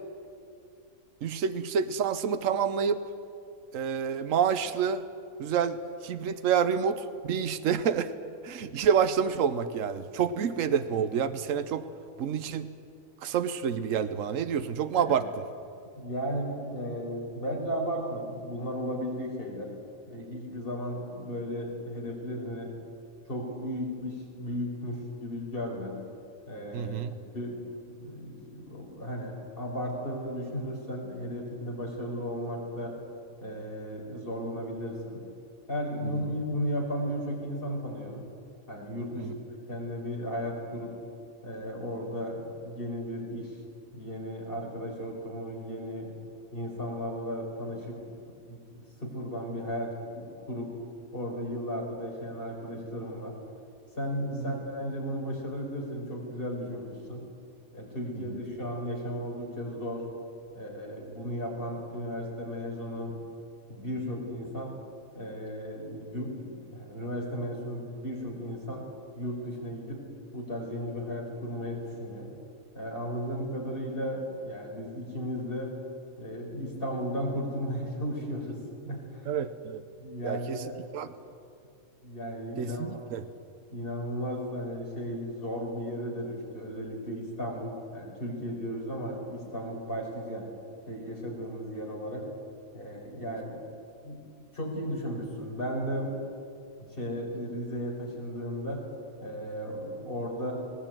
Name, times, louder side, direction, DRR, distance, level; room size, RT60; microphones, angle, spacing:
voice 1, 1.2-3.0 3.7-5.1 5.4-5.8 6.0-8.1 8.4-11.8 12.2-12.7 13.2-15.2 26.7-27.1 39.2-39.3 54.4-54.6 79.3-79.8 80.2-80.6 80.9-81.1 82.6-83.2, right 7 dB, 70° right, 11 dB, 1.2 m, -28 dB
voice 2, 16.0-19.7 20.1-22.7 23.3-26.0 26.5-26.9 27.2-27.6 27.9-33.0 33.4-35.2 35.7-38.3 38.7-41.0 41.4-43.6 43.9-46.1 46.5-48.0 48.5-50.7 51.1-53.4 54.0-57.3 57.7-60.1 60.5-63.2 63.7-64.7 65.1-68.9 69.2-70.0 70.3-72.3 72.7-75.7 76.2-78.6 78.9-79.3 80.0-80.9 82.0-83.0 83.7-90.5 90.9-92.3 92.7-93.6 94.0-94.2 94.5-96.2 96.9-98.8 99.2-100.6, equal, 40° left, -1 dB, 5.2 m, -35 dB
19.5 x 19.0 x 9.0 m, 2.4 s
omnidirectional pair, 1.4 m